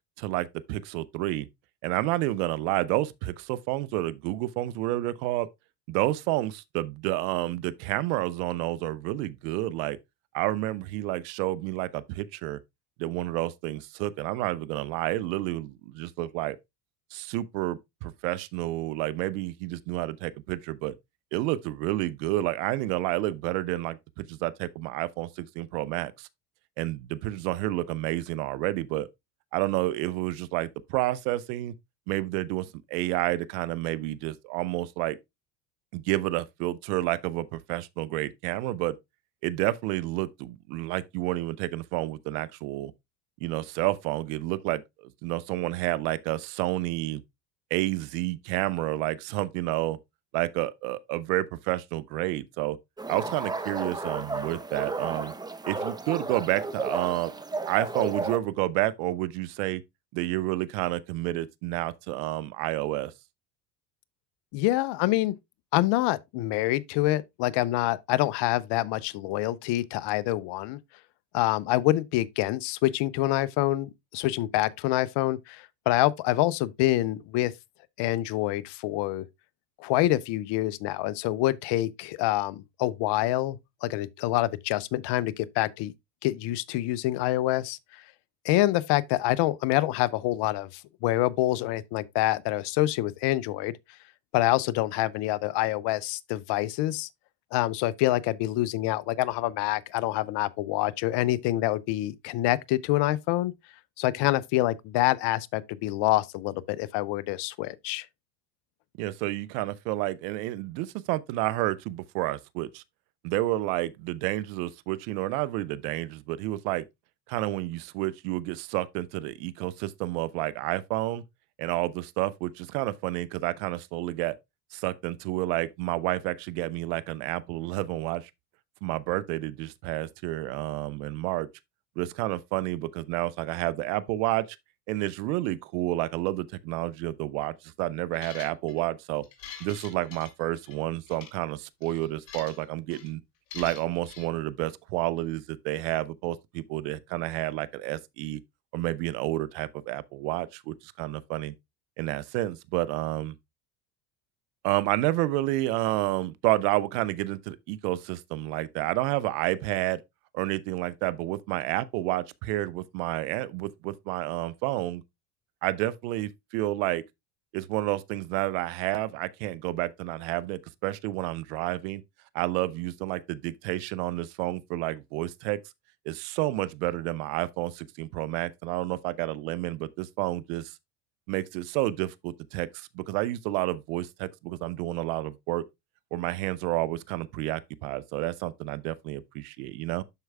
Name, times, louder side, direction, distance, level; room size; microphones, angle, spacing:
voice 1, 0.2-1.5 1.8-5.5 5.9-10.0 10.3-12.6 13.0-16.6 17.1-20.9 21.3-26.3 26.8-29.1 29.5-31.7 32.1-35.2 35.9-39.0 39.4-42.9 43.4-47.2 47.7-50.0 50.3-52.8 53.1-55.3 55.6-57.3 57.7-59.8 60.1-63.1 109.0-112.8 113.2-116.8 117.3-121.2 121.6-124.3 124.7-128.3 128.8-131.5 132.0-134.5 134.9-139.2 139.6-143.2 143.5-148.4 148.7-151.5 152.0-153.3 154.6-160.0 160.3-165.0 165.6-167.0 167.5-172.0 172.3-175.6 176.1-180.7 181.3-185.6 186.1-190.0, right 17 dB, 70° right, 0.8 m, -30 dB
sound 1, 53.0-58.4, right 3 dB, 10° right, 0.7 m, -33 dB
voice 2, 64.5-65.3 65.7-70.8 71.3-77.5 78.0-79.3 79.8-85.9 86.2-88.0 88.4-93.7 94.3-97.1 97.5-103.5 104.0-108.1, left 16 dB, 55° left, 0.7 m, -26 dB
sound 2, 138.1-138.8 139.2-140.8 141.1-141.3 141.8-142.6 142.9-143.1 143.5-144.3, left 7 dB, 85° left, 2.7 m, -44 dB
12.5 x 4.6 x 2.3 m
hypercardioid pair, 85°, 50 cm